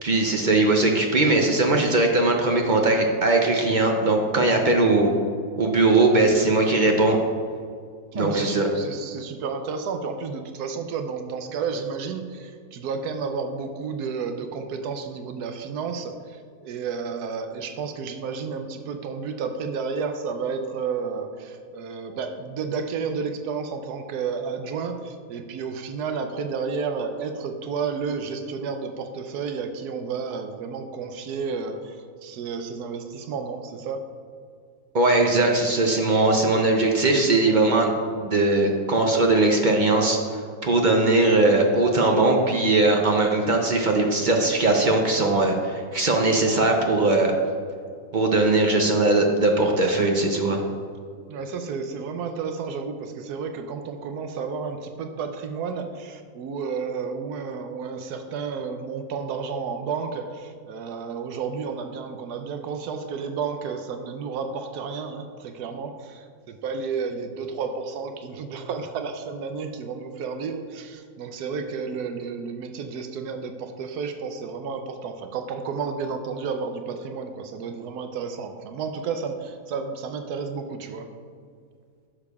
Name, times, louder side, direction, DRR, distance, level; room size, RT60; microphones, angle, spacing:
voice 1, 0.0-5.1 5.6-7.2 8.1-8.7 34.9-37.9 38.2-47.3 48.1-50.6, right 2 dB, 60° right, 1 dB, 0.5 m, -20 dB
voice 2, 8.1-34.0 51.3-81.1, right 5 dB, 85° right, 6 dB, 1.1 m, -31 dB
11.0 x 6.7 x 2.4 m, 2.1 s
omnidirectional pair, 1.7 m